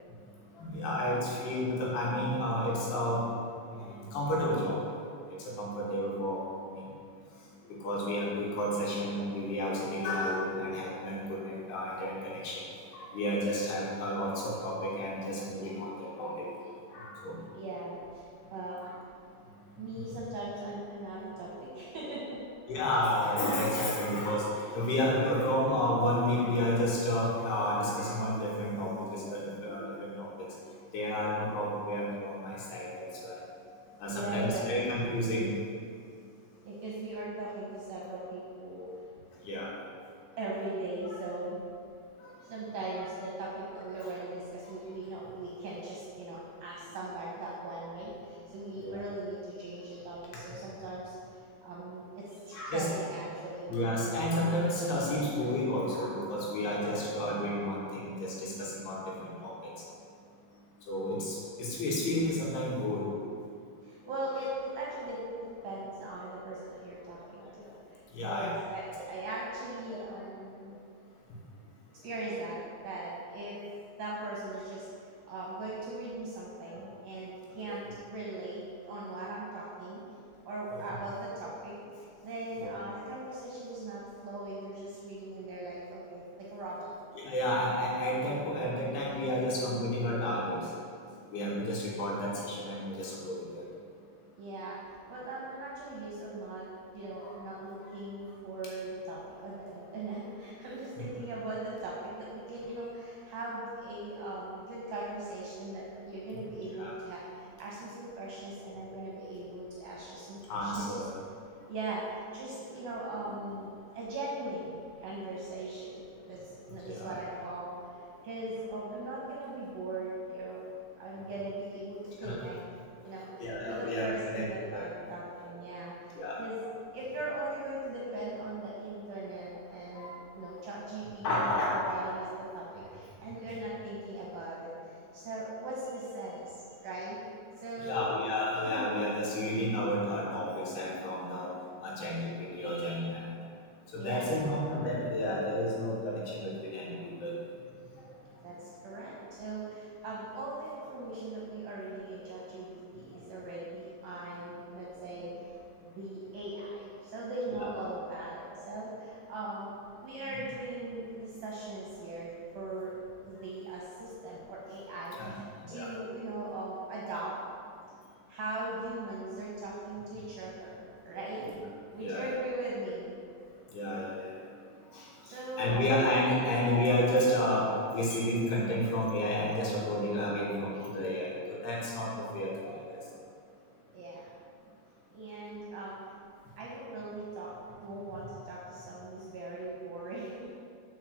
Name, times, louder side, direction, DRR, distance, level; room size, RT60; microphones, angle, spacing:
voice 1, 0.6-3.3 3.7-4.8 5.4-6.4 6.7-6.8 7.7-12.6 12.9-16.5 16.9-17.4 18.8-18.9 22.7-30.3 30.9-33.4 34.0-35.5 39.4-39.7 41.0-41.1 42.2-42.3 44.0-44.1 48.8-49.0 52.5-52.9 53.7-59.7 60.9-63.1 68.1-68.6 69.9-70.0 76.7-76.8 77.7-77.8 82.6-82.7 87.1-90.6 91.3-93.7 97.2-97.3 97.8-97.9 101.0-101.1 106.8-106.9 110.5-111.1 116.9-117.2 122.2-122.3 123.4-124.5 124.7-124.8 126.2-126.4 130.0-130.1 131.2-132.2 137.8-141.6 141.8-143.3 143.9-147.3 165.1-165.3 165.7-165.9 171.5-171.6 172.0-172.3 173.7-174.3 174.9-177.7 177.9-183.0, left 1 dB, 70° left, -5 dB, 3.1 m, -31 dB
voice 2, 17.5-18.3 18.5-18.8 19.8-22.4 34.1-34.7 36.6-38.9 40.4-41.6 42.4-51.1 51.6-53.8 63.8-70.8 72.0-73.6 74.0-74.9 75.3-80.0 80.5-86.9 94.3-111.0 111.7-120.7 121.0-122.6 123.0-126.6 126.9-137.2 137.6-138.0 144.0-144.5 148.4-155.6 155.8-159.7 160.0-162.9 163.2-167.4 168.3-171.5 171.9-173.2 175.2-176.1 183.9-184.3 185.1-186.0 186.6-190.5, right 2 dB, 70° right, -5 dB, 2.4 m, -40 dB
6.4 x 5.0 x 6.4 m, 2.4 s
omnidirectional pair, 5.3 m